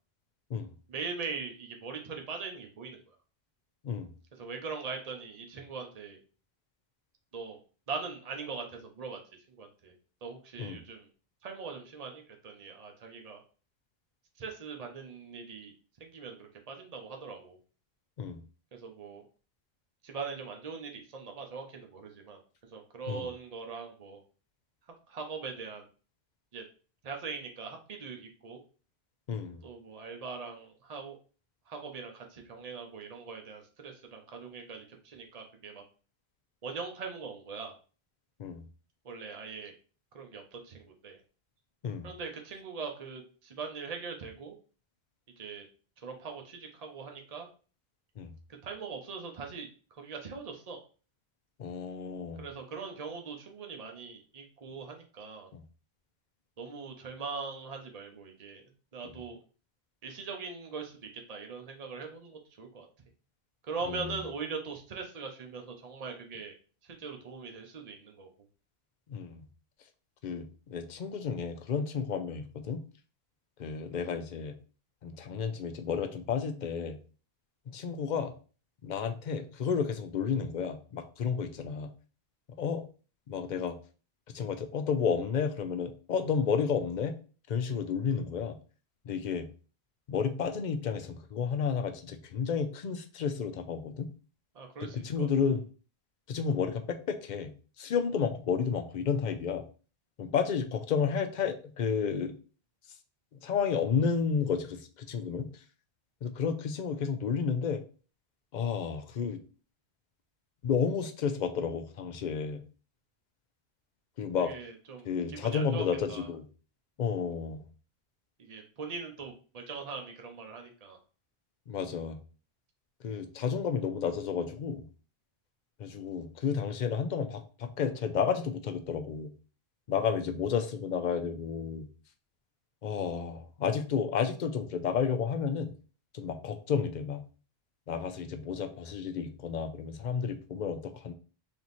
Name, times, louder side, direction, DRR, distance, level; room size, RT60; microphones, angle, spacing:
voice 1, 0.9-3.2 4.3-6.2 7.3-7.6 7.9-9.2 9.5-10.0 10.2-11.1 11.4-13.4 14.4-15.7 16.0-17.6 18.7-19.2 20.0-22.4 22.7-24.2 25.1-25.8 26.5-26.6 27.0-28.6 29.6-31.2 31.7-35.8 36.6-37.8 39.0-39.7 40.1-41.2 42.0-44.6 45.4-45.7 46.0-47.5 48.6-49.7 50.0-50.8 52.4-55.5 56.6-58.6 58.9-59.4 60.0-62.9 63.6-66.5 66.8-68.3 94.5-95.3 114.4-116.3 118.4-121.0, right 5 dB, 40° right, 3 dB, 0.8 m, -41 dB
voice 2, 29.3-29.6 38.4-38.6 41.8-42.1 48.2-48.3 51.6-52.4 55.5-55.6 63.9-64.2 69.1-69.4 70.2-72.8 73.6-74.5 75.0-77.0 77.7-78.3 78.8-81.9 82.6-82.8 83.3-83.8 84.3-87.1 87.5-88.6 89.1-89.5 90.1-94.1 95.0-95.6 96.3-97.5 97.8-99.6 100.2-102.3 103.3-105.5 106.2-107.8 108.5-109.4 110.6-112.6 114.2-114.5 115.1-116.4 117.0-117.6 121.7-122.2 123.0-124.9 125.8-129.3 129.9-131.9 132.8-135.7 136.1-137.3 137.9-141.1, left 6 dB, 55° left, 7 dB, 0.6 m, -31 dB
3.4 x 3.0 x 4.0 m, 0.38 s
omnidirectional pair, 1.1 m